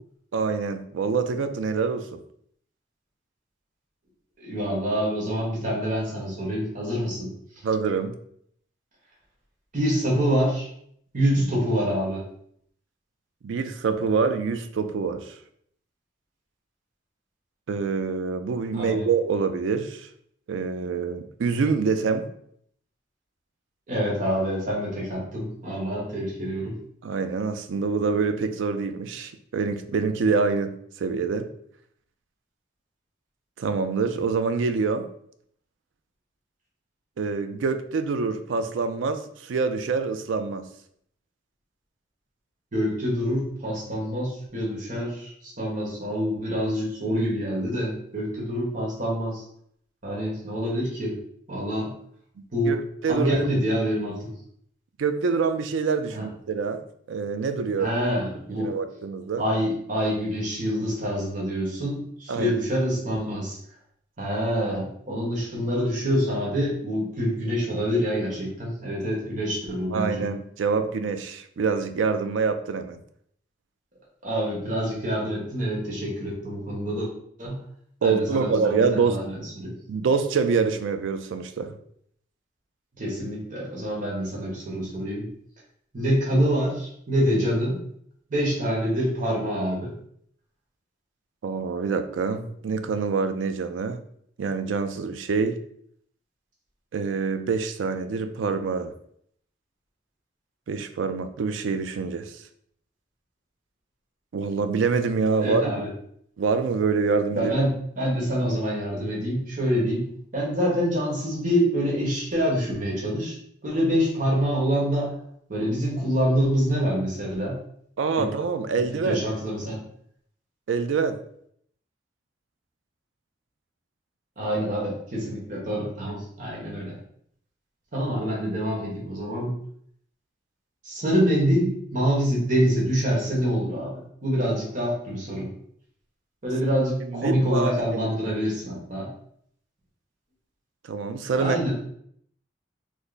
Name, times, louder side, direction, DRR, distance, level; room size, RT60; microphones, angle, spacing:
voice 1, 0.3-2.1 7.6-8.1 13.4-15.3 17.7-20.1 20.5-22.3 27.0-30.7 31.0-31.5 33.6-35.1 37.2-40.6 52.7-52.8 53.0-53.5 55.0-56.8 57.1-57.9 58.5-59.4 62.3-62.6 69.9-73.0 78.0-79.2 79.9-81.7 91.4-94.0 94.4-95.6 96.9-98.9 100.7-102.3 104.3-105.7 106.4-107.5 118.0-119.2 120.7-121.2 137.1-137.7 138.0-138.1 140.9-141.7, right 5 dB, 85° right, 9 dB, 0.4 m, -25 dB
voice 2, 4.4-7.3 9.7-10.7 11.1-12.2 18.7-19.0 23.9-26.8 42.7-49.4 50.0-51.1 51.5-51.9 52.5-52.8 53.1-54.3 56.1-56.2 57.8-58.7 59.4-63.6 64.2-70.3 74.2-77.1 77.4-77.6 78.0-79.7 83.0-85.2 85.9-87.8 88.3-89.9 105.4-105.9 107.3-110.1 110.3-113.4 113.6-115.2 115.5-117.6 118.2-118.3 118.8-119.8 124.4-127.0 127.9-129.5 130.8-135.5 136.4-139.1 141.4-141.7, equal, 45° right, -4 dB, 1.0 m, -26 dB
3.3 x 2.0 x 3.9 m, 0.66 s
head